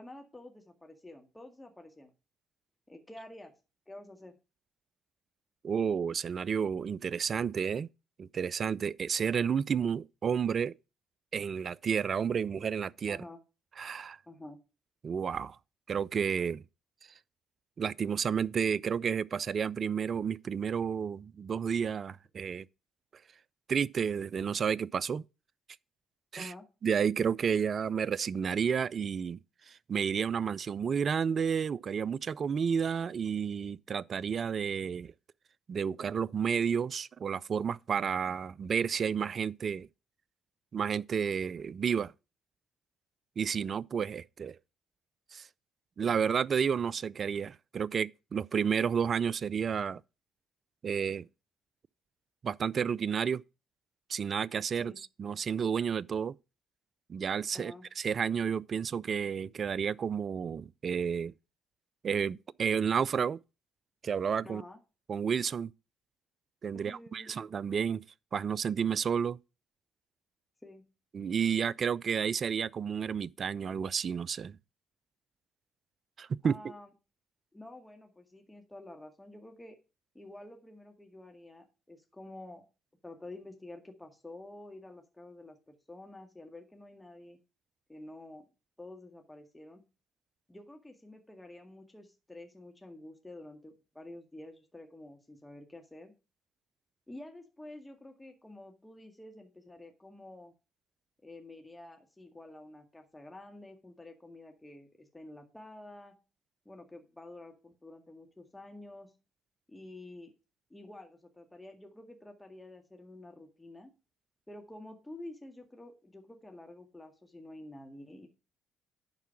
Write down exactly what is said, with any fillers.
nada todos desaparecieron, todos desaparecieron. Eh, ¿qué harías? ¿Qué vas a hacer? Oh, escenario interesante, ¿eh? Interesante. Eh, Ser el último hombre en la Tierra, hombre y mujer en la Tierra. Ajá, ajá. Wow. Creo que, lastimosamente, creo que pasarían primero mis primeros dos días eh, tristes de no saber qué pasó. Ajá. De ahí creo que ya me resignaría y me iría a una mansión muy grande, buscaría mucha comida y trataría de, de buscar los medios o las formas para ver si hay más gente, más gente viva. Y si no, pues este, la verdad te digo, no sé qué haría. Creo que los primeros dos años sería eh, bastante rutinario, sin nada que hacer, Sí. no siendo dueño de todo. Ya al se- Ajá. tercer año yo pienso que quedaría como eh, eh, el náufrago que hablaba con, Ajá. con Wilson. Sí, Tendría a sí, sí. Wilson también para no sentirme solo. Sí. Y ya creo que ahí sería como un ermitaño, algo así, no sé. Ah, no, bueno, pues sí, tienes toda la razón. Yo creo que igual lo primero que yo haría es como tratar de investigar qué pasó, ir a las casas de las personas y al ver que no hay nadie, que no, todos desaparecieron, yo creo que sí me pegaría mucho estrés y mucha angustia durante varios días. Yo estaría como sin saber qué hacer. Y ya después yo creo que como tú dices, empezaría como, eh, me iría, sí, igual a una casa grande, juntaría comida que está enlatada, bueno, que va a durar por- durante muchos años. Y igual, o sea, trataría, yo creo que trataría de hacerme una rutina, pero como tú dices, yo creo, yo creo que a largo plazo, si no hay nadie,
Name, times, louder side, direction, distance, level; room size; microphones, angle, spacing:
voice 1, 0.0-2.1 2.9-3.5 3.9-4.3 13.1-13.4 14.3-14.6 26.4-26.7 54.8-55.0 57.5-57.9 64.4-64.8 66.7-67.3 70.6-70.8 76.4-76.9 77.5-79.8 80.1-82.6 83.0-87.4 87.9-88.5 88.8-89.8 90.5-96.1 97.1-100.5 101.2-106.2 106.7-109.1 109.7-110.3 110.7-113.9 114.5-118.3, left 1 dB, 10° left, 1.9 m, -49 dB
voice 2, 5.6-7.9 8.2-10.7 11.3-13.2 13.8-14.2 15.0-15.6 15.9-16.6 17.8-22.7 23.7-25.2 26.3-26.5 26.8-29.4 29.7-35.1 35.7-39.9 40.7-42.1 43.4-44.6 45.3-45.5 46.0-50.0 50.8-51.3 52.4-53.4 54.1-54.9 55.2-56.3 57.1-61.3 62.0-63.4 64.0-64.6 65.1-65.7 66.6-68.0 68.3-69.4 71.1-74.6 76.2-76.6, right 7 dB, 45° right, 0.4 m, -31 dB
10.5 x 4.6 x 5.8 m
hypercardioid pair, 50°, 0 cm